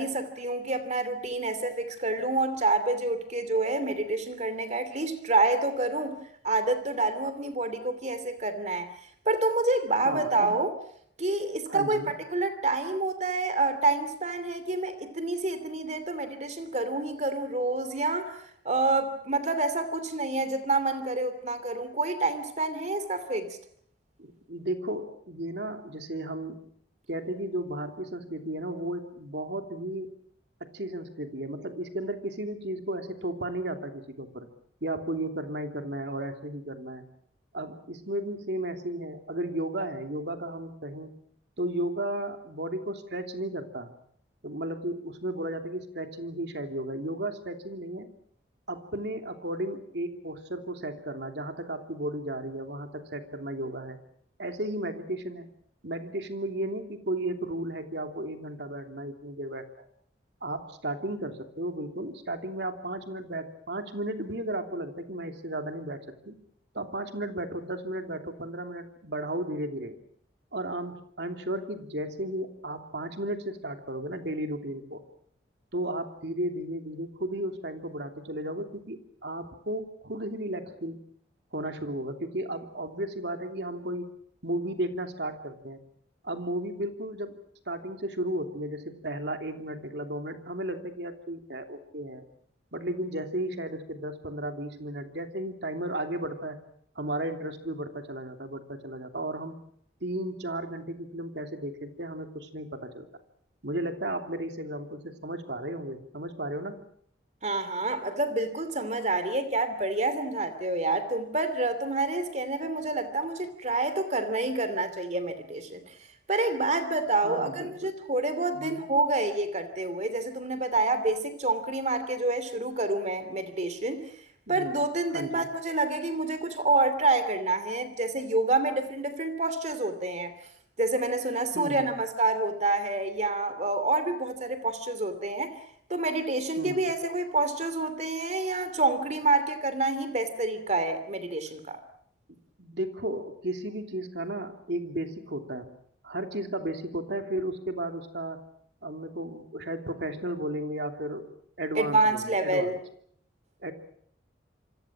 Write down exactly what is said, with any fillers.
सकती हूँ कि अपना रूटीन ऐसे फिक्स कर लूँ और चार बजे उठ के जो है मेडिटेशन करने का एटलीस्ट ट्राई तो करूँ, आदत तो डालूँ अपनी बॉडी को कि ऐसे करना है। पर तुम मुझे एक बात बताओ कि इसका हाँ कोई जी। पर्टिकुलर टाइम होता है, टाइम स्पैन है कि मैं इतनी से इतनी देर तो मेडिटेशन करूँ ही करूँ रोज़, या अ, मतलब ऐसा कुछ नहीं है, जितना मन करे उतना करूँ, कोई टाइम स्पैन है इसका फिक्स्ड? देखो, ये ना जैसे हम कहते हैं कि जो भारतीय संस्कृति है ना, वो एक बहुत ही अच्छी संस्कृति है। मतलब इसके अंदर किसी भी चीज़ को ऐसे थोपा नहीं जाता किसी के ऊपर कि आपको ये करना ही करना है और ऐसे ही करना है। अब इसमें भी सेम ऐसे ही है। अगर योगा है, योगा का हम कहें तो योगा बॉडी को स्ट्रेच नहीं करता, तो मतलब कि उसमें बोला जाता है कि स्ट्रेचिंग ही शायद योगा है। योगा स्ट्रेचिंग नहीं है, अपने अकॉर्डिंग एक पोस्चर को सेट करना, जहाँ तक आपकी बॉडी जा रही है वहाँ तक सेट करना योगा है। ऐसे ही मेडिटेशन है। मेडिटेशन में ये नहीं कि कोई एक रूल है कि आपको एक घंटा बैठना है, इतनी देर बैठना है। आप स्टार्टिंग कर सकते हो, बिल्कुल स्टार्टिंग में आप पाँच मिनट बैठ पाँच मिनट भी अगर आपको लगता है कि मैं इससे ज़्यादा नहीं बैठ सकती, तो आप पाँच मिनट बैठो, दस मिनट बैठो, पंद्रह मिनट बढ़ाओ धीरे धीरे। और आई आई एम श्योर कि जैसे ही आप पाँच मिनट से स्टार्ट करोगे ना डेली रूटीन को, तो आप धीरे धीरे धीरे खुद ही उस टाइम को बढ़ाते चले जाओगे, क्योंकि आपको खुद ही रिलैक्स फील होना शुरू होगा। क्योंकि अब ऑब्वियस सी बात है कि हम कोई मूवी देखना स्टार्ट करते हैं। अब मूवी बिल्कुल जब स्टार्टिंग से शुरू होती है, जैसे पहला एक मिनट निकला, दो मिनट, हमें लगता है कि यार ठीक है, ओके है। बट लेकिन जैसे ही शायद उसके दस पंद्रह बीस मिनट, जैसे ही टाइमर आगे बढ़ता है, हमारा इंटरेस्ट भी बढ़ता चला जाता है, बढ़ता चला जाता है, और हम तीन चार घंटे की फिल्म कैसे देख लेते हैं हमें कुछ नहीं पता चलता। मुझे लगता है आप मेरे इस एग्जाम्पल से समझ पा रहे होंगे, समझ पा रहे हो ना? हाँ हाँ, मतलब बिल्कुल समझ आ रही है, क्या बढ़िया समझाते हो यार तुम। पर तुम्हारे इस कहने पे मुझे लगता है मुझे ट्राई तो करना ही करना चाहिए मेडिटेशन। पर एक बात बताओ, हाँ अगर मुझे बिल्कुल। थोड़े बहुत दिन हम्म, हो गए ये करते हुए, जैसे तुमने बताया बेसिक चौंकड़ी मार के जो है शुरू करूँ मैं मेडिटेशन, पर जी। दो तीन हाँ दिन जी। बाद मुझे लगे कि मुझे कुछ और ट्राई करना है, जैसे योगा में डिफरेंट डिफरेंट पोस्चर्स होते हैं, जैसे मैंने सुना हम्म सूर्य हम्म नमस्कार होता है, या अ, और भी बहुत सारे पोस्चर्स होते हैं। तो मेडिटेशन के भी हम्म। ऐसे कोई पोस्चर्स होते हैं, या चौंकड़ी मार के करना ही बेस्ट तरीका है मेडिटेशन का? देखो, किसी भी चीज़ का ना एक बेसिक होता है, हर चीज़ का बेसिक होता है, फिर उसके बाद उसका अब मेरे को शायद प्रोफेशनल बोलेंगे या फिर एडवांस एडवांस बोलेंगे, लेवल। एडवांस।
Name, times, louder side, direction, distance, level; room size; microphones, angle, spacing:
voice 1, 0.0-6.1 6.4-8.9 9.3-10.7 11.2-23.6 107.4-115.8 116.3-124.0 124.5-130.3 130.8-135.6 135.9-141.8 151.7-152.7, right 2 dB, 35° right, 2.8 m, -28 dB
voice 2, 9.9-10.5 11.7-12.1 24.2-26.6 27.1-30.1 30.6-34.5 34.8-37.0 37.5-41.2 41.6-43.9 44.4-48.1 48.7-54.0 54.4-55.5 55.8-59.8 60.4-66.4 66.7-70.0 70.5-75.0 75.7-81.0 81.5-84.1 84.4-85.8 86.2-87.4 87.7-92.2 92.7-96.6 96.9-99.6 100.0-103.1 103.6-106.8 117.2-117.9 118.5-118.8 124.5-124.7 125.1-125.5 131.5-131.9 136.6-136.8 142.6-145.7 146.0-148.4 148.8-151.3 151.6-152.8 153.6-153.7, right 1 dB, 65° right, 3.1 m, -34 dB
27.5 x 25.0 x 6.2 m
head